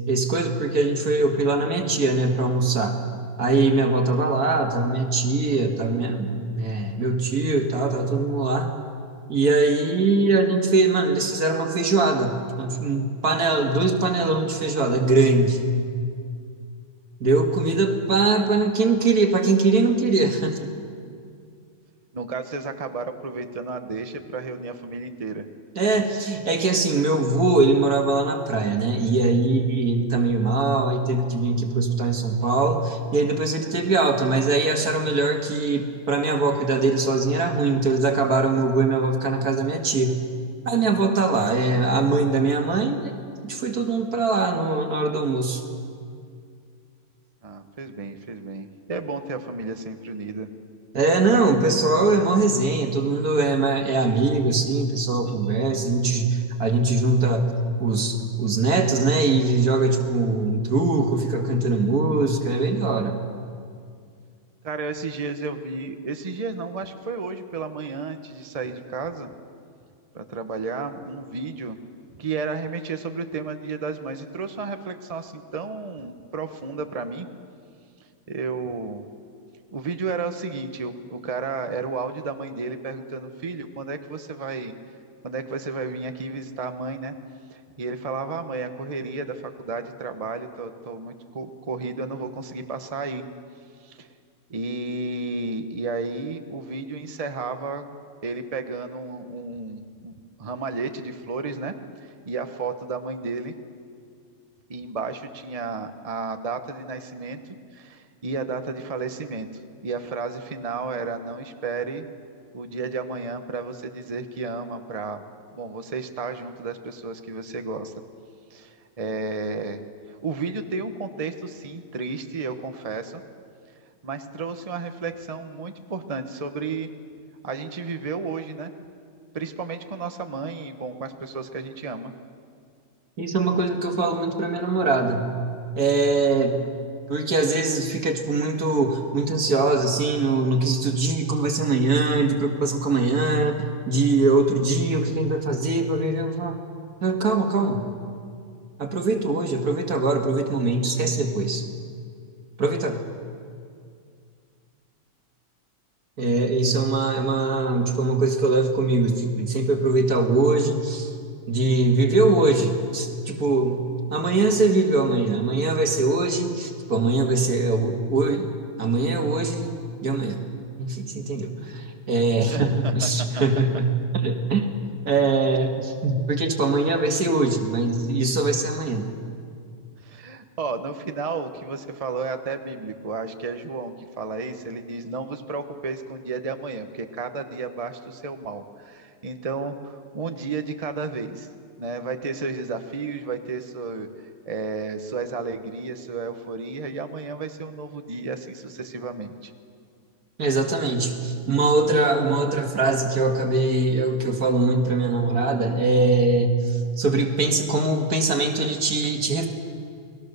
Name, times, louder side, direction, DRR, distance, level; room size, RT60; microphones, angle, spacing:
voice 1, 0.1-3.0 3.4-8.7 9.3-15.6 17.2-20.6 25.8-40.2 40.7-43.1 43.4-45.6 50.9-57.5 57.8-63.2 133.2-135.2 135.8-136.6 137.1-146.6 147.0-147.8 148.8-151.6 152.6-153.1 156.2-161.1 161.5-168.5 168.8-170.4 170.8-174.7 175.1-179.1 200.4-209.5, right 3 dB, 90° right, 3 dB, 2.5 m, -22 dB
voice 2, 22.1-25.5 47.4-50.5 64.6-69.3 70.1-71.8 72.2-77.3 78.3-79.1 79.7-84.7 85.2-87.2 87.5-93.2 93.8-94.1 94.5-97.8 98.2-100.1 100.4-103.5 104.7-107.4 107.7-109.5 109.8-112.1 112.5-115.2 115.5-117.9 118.5-119.8 120.1-123.2 124.0-126.9 127.4-128.7 129.3-132.1 172.5-173.1 180.0-191.5 191.8-199.5, right 4 dB, 30° right, 8 dB, 1.0 m, -32 dB
29.0 x 20.0 x 6.8 m, 2.2 s
omnidirectional pair, 1.5 m